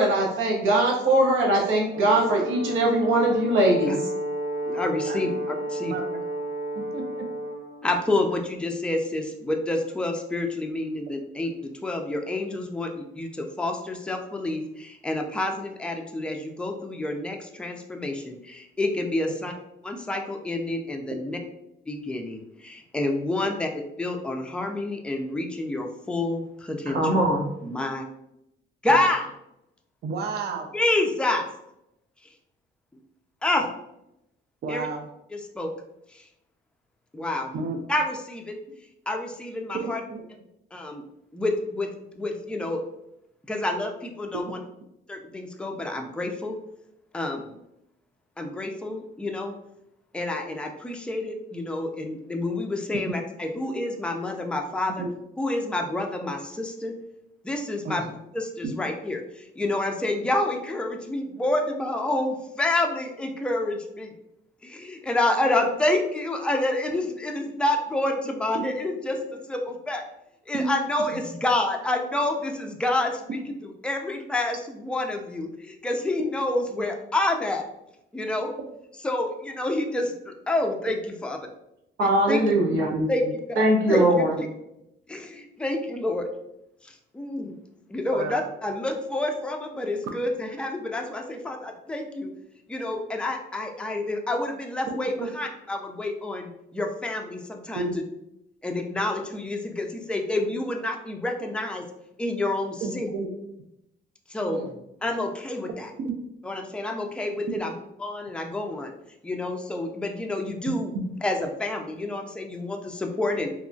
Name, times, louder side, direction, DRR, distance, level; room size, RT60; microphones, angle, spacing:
voice 1, 0.0-3.9 26.9-27.5 82.0-82.9 83.6-84.3, right 1 dB, 80° right, -1 dB, 0.8 m, -21 dB
Brass instrument, 1.9-7.9, equal, 35° right, 0.8 m, -31 dB
voice 2, 4.7-5.9 7.8-19.5 19.8-21.4 21.9-23.7 24.0-27.2 27.6-28.0 28.8-29.3 30.7-31.5 33.4-33.7 34.7-34.9 35.3-35.7 36.1-36.2 37.1-37.5 37.9-38.6 39.1-40.0 40.7-41.0 41.3-41.9 42.2-42.8 43.5-44.6 45.1-46.5 47.1-47.5 48.4-49.5 50.1-55.0 55.4-56.9 57.4-58.1 58.3-64.1 64.6-70.0 70.5-73.4 73.8-77.6 78.1-78.5 79.0-81.4 82.3-82.4 83.1-83.2 83.5-84.5 85.1-86.3 86.8-87.6 87.9-92.3 92.7-97.9 98.6-101.8 102.2-103.1 104.3-104.6 105.0-105.9 106.4-107.7 108.0-108.9 109.2-110.9 111.2-113.5, left 2 dB, 5° left, 3 dB, 0.4 m, -28 dB
voice 3, 5.9-6.2 6.7-7.2 28.9-29.0 30.0-30.7 34.6-35.1 37.5-37.8 39.7-40.2 55.0-55.1 57.8-58.1 58.6-58.7 68.5-68.6 70.5-70.7 76.3-76.4 80.9-81.0 82.9-83.3 88.1-88.4 95.2-95.3 97.8-98.0 102.8-103.3 104.4-104.7 106.0-106.1 107.5-107.6 110.9-111.0, right 3 dB, 55° right, 5 dB, 0.5 m, -31 dB
2.8 x 2.2 x 2.5 m, 0.84 s
cardioid pair, 90°, 20 cm